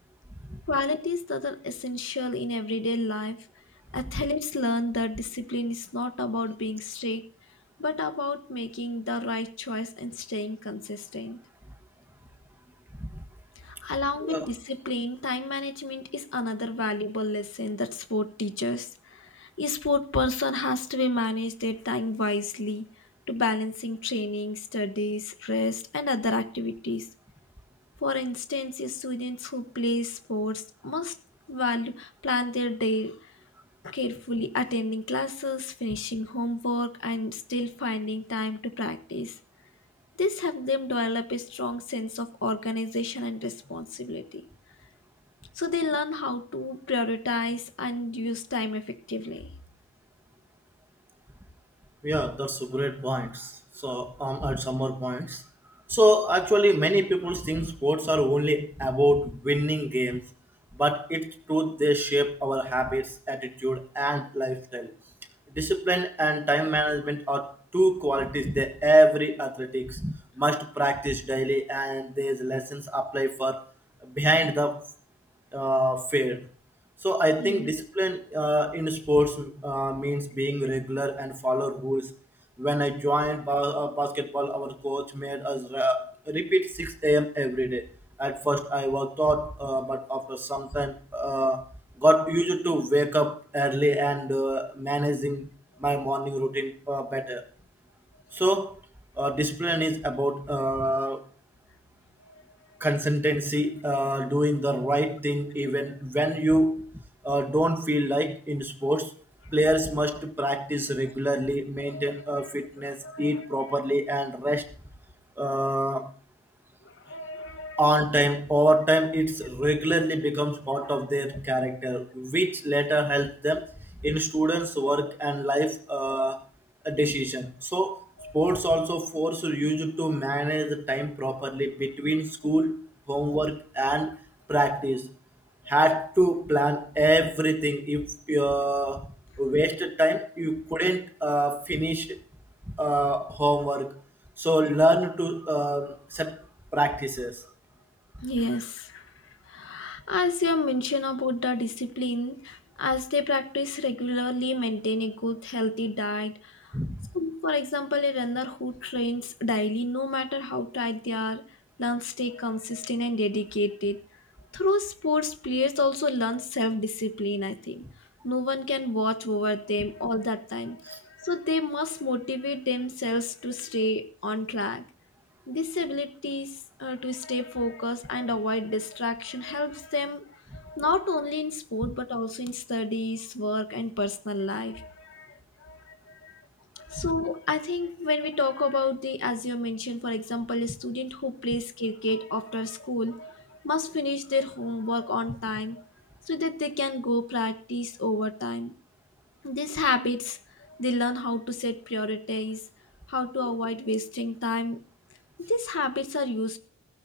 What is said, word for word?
Qualities that are essential in everyday life. Athletes learn that discipline is not about being strict, but about making the right choice and staying consistent. Along with Yeah. discipline, time management is another valuable lesson that sport teaches. A sport person has to be manage their time wisely to balancing training, studies, rest, and other activities. For instance, students who play sports must value, plan their day carefully, attending classes, finishing homework, and still finding time to practice. This helps them develop a strong sense of organization and responsibility. So they learn how to prioritize and use time effectively. Yeah, that's a great points. So um, at some more points. So actually, many people think sports are only about winning games, but it's true they shape our habits, attitude, and lifestyle. Discipline and time management are two qualities that every athletics must practice daily, and these lessons apply for behind the uh, field. So I think Yes. discipline uh, in sports uh, means being regular and follow rules. When I joined ba- uh, basketball, our coach made us ra- repeat six a m every day. At first, I was taught, uh, but after some time, uh, got used to wake up early and uh, managing my morning routine uh, better. So, uh, discipline is about uh, consistency, uh, doing the right thing even when you uh, don't feel like. In sports, players must practice regularly, maintain uh, fitness, eat properly, and rest uh, on time. Over time, it's regularly becomes part of their character, which later helps them in students' work and life uh, decision. So, sports also force you to manage the time properly between school, homework, and practice. Had to plan everything. If you uh, wasted time, you couldn't uh, finish uh, homework. So, learn to uh, set practices. Yes. As you mentioned about the discipline, as they practice regularly, maintain a good healthy diet. So, for example, a runner who trains daily, no matter how tired they are, learns stay consistent and dedicated. Through sports, players also learn self-discipline. I think no one can watch over them all that time, so they must motivate themselves to stay on track. This ability uh, to stay focused and avoid distraction helps them not only in sport but also in studies, work, and personal life. So, I think when we talk about the, as you mentioned, for example, a student who plays cricket after school must finish their homework on time so that they can go practice over time. These habits, they learn how to set priorities, how to avoid wasting time. These habits are used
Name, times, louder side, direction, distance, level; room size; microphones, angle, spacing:
voice 1, 0.7-3.4 3.9-7.2 7.8-11.4 13.6-22.8 23.3-27.1 28.0-31.1 31.5-33.1 33.8-39.3 40.2-44.5 45.6-49.5 77.4-77.7 102.3-102.4 111.9-112.5 113.0-113.3 116.8-117.8 120.8-120.9 124.8-124.9 128.2-128.3 133.3-133.4 148.2-149.0 149.5-156.3 157.1-161.4 161.8-164.0 164.5-167.8 168.2-174.8 175.5-176.5 176.8-180.2 180.5-185.3 185.6-186.3 186.8-195.8 196.3-198.7 199.4-200.4 200.7-202.6 203.1-204.8 205.4-206.6, left 2 dB, 60° left, 1.4 m, -29 dB
voice 2, 52.0-55.4 55.9-60.2 60.8-64.9 65.5-73.6 74.0-74.9 75.5-76.5 77.0-82.1 82.6-87.8 88.2-91.6 92.0-95.5 95.8-97.5 98.3-98.8 99.2-101.2 102.8-106.9 107.2-109.1 109.5-114.7 115.4-116.1 117.8-123.7 124.0-126.4 126.8-128.0 128.3-134.2 134.5-135.1 135.7-139.1 139.4-142.2 142.8-144.0 144.4-146.4 146.7-147.5 156.7-157.0 170.8-171.0 187.0-187.1, right 1 dB, 10° right, 1.4 m, -26 dB
16.5 x 15.5 x 2.8 m
head